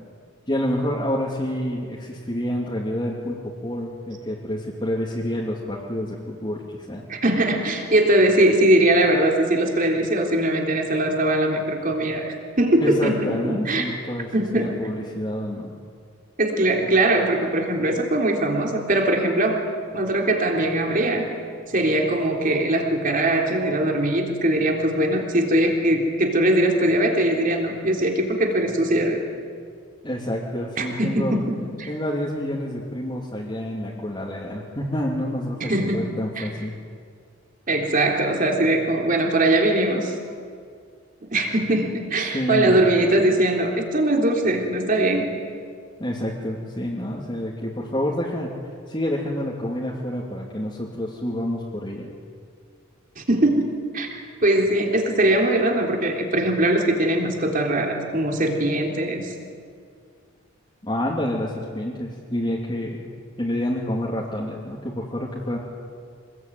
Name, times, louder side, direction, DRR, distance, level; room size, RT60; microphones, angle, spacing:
voice 1, 0.5-6.6 6.9-7.0 12.8-14.3 14.5-15.7 30.0-31.4 31.9-36.7 42.3-42.9 46.0-48.5 48.9-52.1 60.8-63.1 63.4-65.6, left 1 dB, 25° left, -4 dB, 2.8 m, -28 dB
voice 2, 7.1-13.9 14.3-14.7 16.4-19.6 19.9-21.3 21.7-29.2 30.8-31.9 35.6-36.1 36.4-36.5 37.7-40.1 41.2-45.3 53.2-59.3, right 1 dB, 40° right, 2 dB, 3.6 m, -21 dB
26.0 x 21.0 x 9.3 m, 2.2 s
head